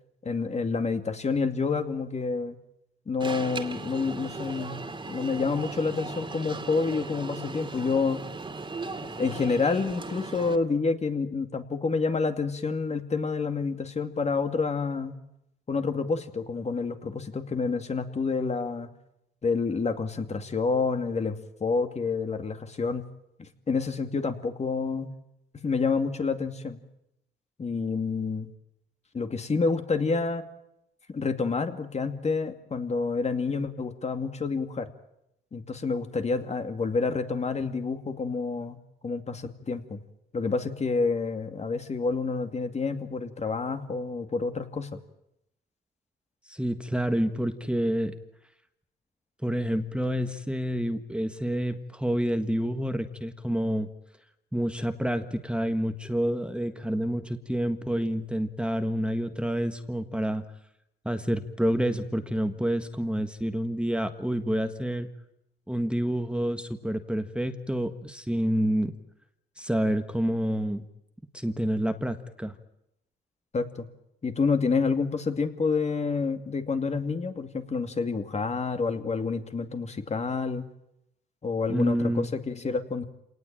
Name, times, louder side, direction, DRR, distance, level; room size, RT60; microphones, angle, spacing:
voice 1, 0.2-2.6 3.1-4.8 5.1-8.2 9.2-15.2 15.7-18.9 19.4-23.0 23.4-25.1 25.6-26.8 27.6-28.5 29.1-30.5 31.1-34.9 35.5-38.8 39.0-40.0 40.3-45.0 73.5-73.9 74.2-80.6 81.4-83.0, left 4 dB, 35° left, 7 dB, 2.5 m, -28 dB
Alarm, 3.2-10.5, right 3 dB, 25° right, 2.5 m, -37 dB
voice 2, 46.5-48.1 49.4-53.9 54.5-60.4 61.0-65.1 65.7-68.9 69.6-70.9 71.3-72.5 81.7-82.3, equal, 5° right, 8 dB, 1.6 m, -28 dB
27.5 x 19.0 x 8.9 m, 0.83 s
cardioid pair, 90°, 20 cm